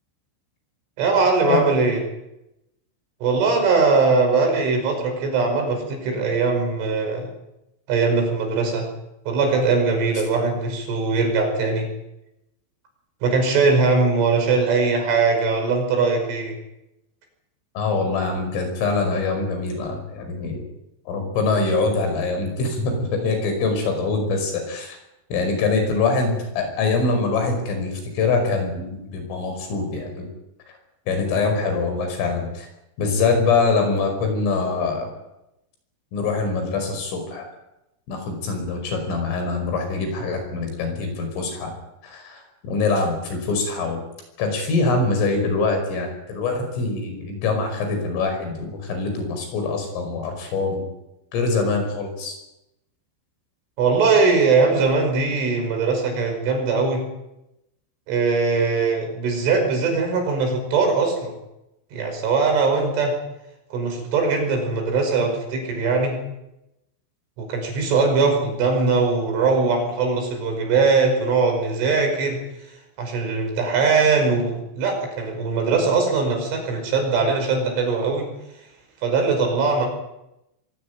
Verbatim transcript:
يا معلم عامل ايه؟ والله انا بقالي فترة كده عمال بفتكر ايام ايامنا في المدرسة. والله كانت ايام جميلة، الواحد نفسه يرجع تاني. ما كانش شايل هم ولا شايل اي حاجة، ولا انت رأيك ايه؟ اه والله يا عم، كانت فعلا ايام جميله يعني. ربنا يعود على الايام دي. هي كده كده مش هتعود، بس يعني كانت الواحد ايام لما الواحد كان يفتكرها كان بيبقى مبسوط يعني. كانت ايام حلوه والله فعلا. بالذات بقى لما كنا نروح المدرسه الصبح، ناخد سندوتشاتنا معانا، نروح نجيب حاجات من الكانتين في الفسحه ونلعب في الفسحة و... كانش فيه هم زي دلوقتي. يعني دلوقتي الجامعة خدت الواحد وخلته مسؤول أصلا وقرفان، غير زمان خالص. والله ايام زمان دي المدرسة كانت جامدة قوي. إيه بالذات بالذات ان احنا كنا شطار اصلا. يعني سواء انا وانت كنا شطار جدا في المدرسة لو تفتكر يعني. وكانش في سؤال بيقف قدامنا، ونروح نخلص الواجبات ونقعد نذاكر عشان الامتحان و... لا كان، والمدرسة أصلا نفسها كانت شادة علينا شدة حلوة قوي. فده اللي طلعنا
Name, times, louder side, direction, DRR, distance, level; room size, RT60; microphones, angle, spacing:
voice 1, 1.0-2.0 3.2-7.3 7.9-8.9 9.3-11.9 13.2-16.6 53.8-57.0 58.1-61.3 61.9-63.1 63.7-66.2 67.4-72.4 73.0-78.3 79.0-79.9, right 4 dB, 70° right, 4 dB, 7.8 m, -21 dB
voice 2, 17.8-20.6 21.1-25.0 25.3-30.3 31.1-32.7 33.0-35.1 36.1-37.5 38.1-41.7 42.0-44.0 44.4-50.9 51.3-52.4, left 4 dB, 75° left, 6 dB, 7.8 m, -24 dB
23.5 x 16.5 x 9.3 m, 0.89 s
omnidirectional pair, 5.9 m